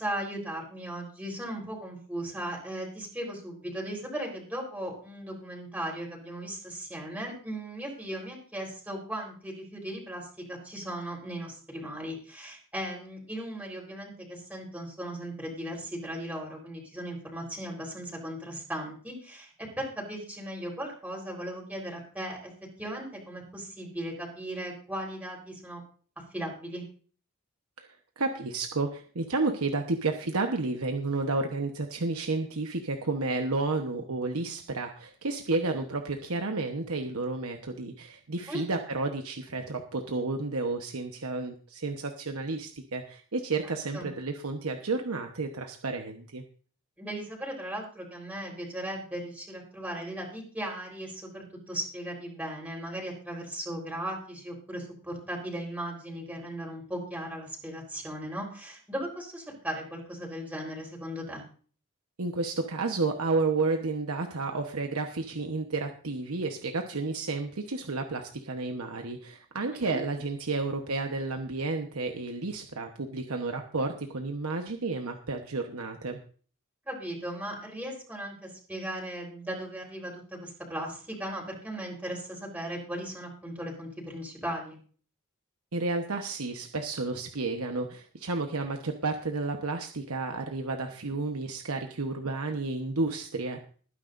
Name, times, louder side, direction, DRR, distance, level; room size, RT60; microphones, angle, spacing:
voice 1, 0.0-22.5 22.8-25.8 26.3-26.8 38.5-38.6 43.6-44.1 47.0-61.4 69.8-70.0 76.8-80.1 80.4-84.8, right 1 dB, 5° right, -1 dB, 4.1 m, -37 dB
voice 2, 28.2-46.4 62.2-76.2 85.7-93.6, right 3 dB, 75° right, 4 dB, 1.1 m, -31 dB
21.5 x 9.8 x 2.6 m, 0.43 s
head